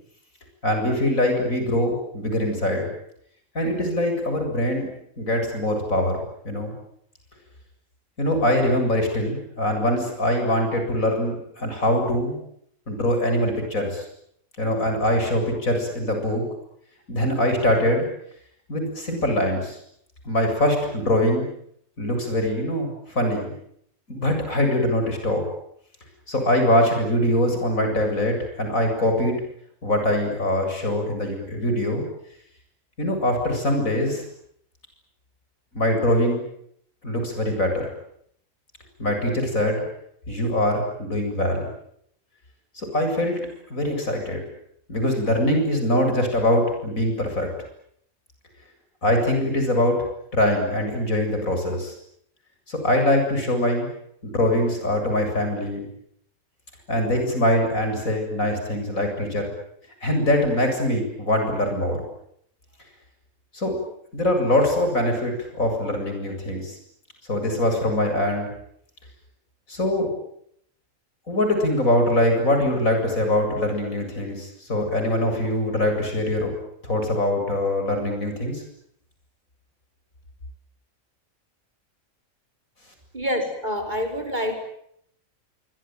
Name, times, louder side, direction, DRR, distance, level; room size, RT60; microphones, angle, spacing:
voice 1, 0.6-2.9 3.5-4.9 5.2-6.7 8.2-12.4 12.9-14.1 14.6-16.4 17.1-18.1 18.7-19.8 20.2-21.5 22.0-23.5 24.1-25.4 26.3-29.4 29.8-32.0 33.0-34.2 35.7-36.4 37.0-37.9 39.0-39.8 40.3-41.7 42.8-44.4 44.9-47.5 49.0-50.0 50.3-51.9 52.7-53.9 54.2-55.8 56.9-59.5 60.0-62.0 63.5-63.7 64.1-66.8 67.3-68.5 69.7-70.1 71.3-76.5 76.8-78.6, left 1 dB, 75° left, 4 dB, 8.2 m, -23 dB
voice 2, 83.1-84.6, equal, 35° right, 4 dB, 5.1 m, -26 dB
26.0 x 24.0 x 9.3 m, 0.71 s
omnidirectional pair, 1.4 m